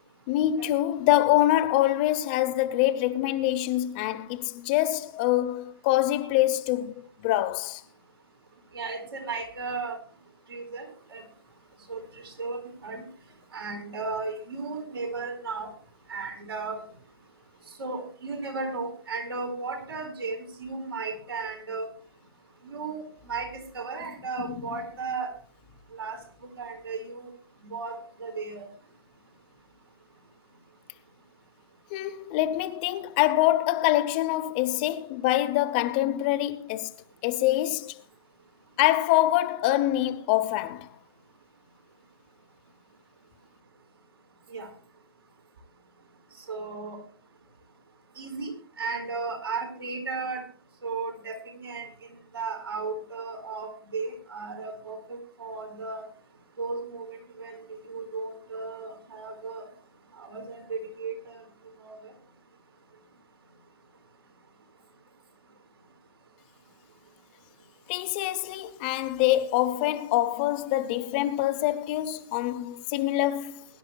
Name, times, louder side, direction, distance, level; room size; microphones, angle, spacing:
voice 1, 0.3-7.8 24.4-24.7 31.9-36.9 37.2-38.0 38.8-40.9 67.9-73.6, left 14 dB, 25° left, 0.7 m, -25 dB
voice 2, 8.7-10.0 10.5-11.2 11.9-13.0 13.5-15.7 16.1-16.8 17.8-21.9 22.6-25.3 25.9-26.2 26.6-27.3 27.6-28.6 44.5-44.7 46.5-47.0 48.2-48.5 48.8-50.4 50.8-51.9 52.3-56.1 56.6-59.6 60.2-61.4 61.8-62.1, right 4 dB, 80° right, 4.6 m, -35 dB
22.5 x 11.0 x 2.2 m
hypercardioid pair, 160°, 13 cm